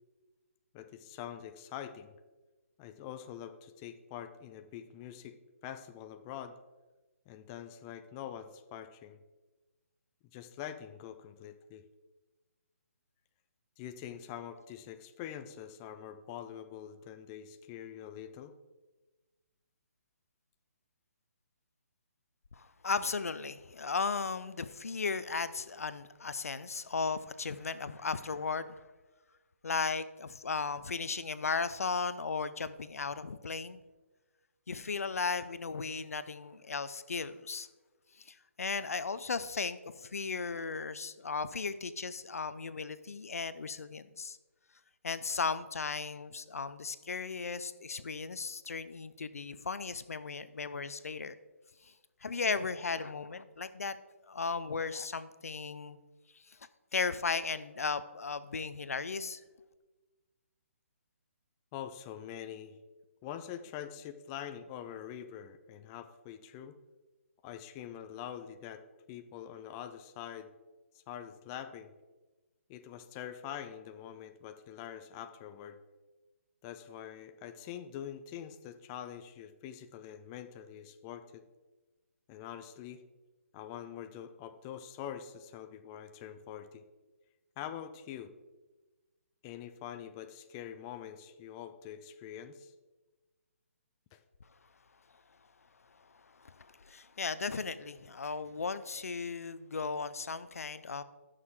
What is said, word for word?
but it sounds exciting. I'd also love to take part in a big music festival abroad and dance like no one's watching, just letting go completely. Do you think some of these experiences are more valuable than they scare you a little? Absolutely. Um, the fear adds an, a sense of achievement of afterward, like um, finishing a marathon or jumping out of a plane. You feel alive in a way nothing else gives. And I also think fears, uh, fear teaches um, humility and resilience. And sometimes um, the scariest experience turn into the funniest memory, memories later. Have you ever had a moment like that um, where something terrifying and uh, uh, being hilarious? Oh, so many. Once I tried zip lining over a river, and halfway through, I screamed out loudly that people on the other side started laughing. It was terrifying in the moment but hilarious afterward. That's why I think doing things that challenge you physically and mentally is worth it. And honestly, I want more tho- of those stories to tell before I turn forty. How about you? Any funny but scary moments you hope to experience? Yeah, definitely. I want to go on some kind of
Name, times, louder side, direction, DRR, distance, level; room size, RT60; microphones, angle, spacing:
voice 1, 0.7-2.1 2.8-5.4 5.6-6.6 7.3-9.2 10.3-11.8 13.8-18.5 61.7-62.8 63.2-66.8 67.4-68.8 69.1-70.5 71.1-71.9 72.7-75.8 76.6-81.4 82.3-83.0 83.5-86.8 87.6-88.3 89.4-92.7 94.1-94.2, left 10 dB, 15° left, 8 dB, 0.4 m, -45 dB
voice 2, 22.5-28.8 29.6-33.8 34.7-37.7 38.2-44.4 45.0-51.4 51.8-51.9 52.2-54.0 54.3-56.0 56.5-56.6 56.9-59.4 96.4-101.0, left 4 dB, 90° left, 13 dB, 0.7 m, -36 dB
14.0 x 6.4 x 3.8 m, 1.2 s
hypercardioid pair, 165°, 8 cm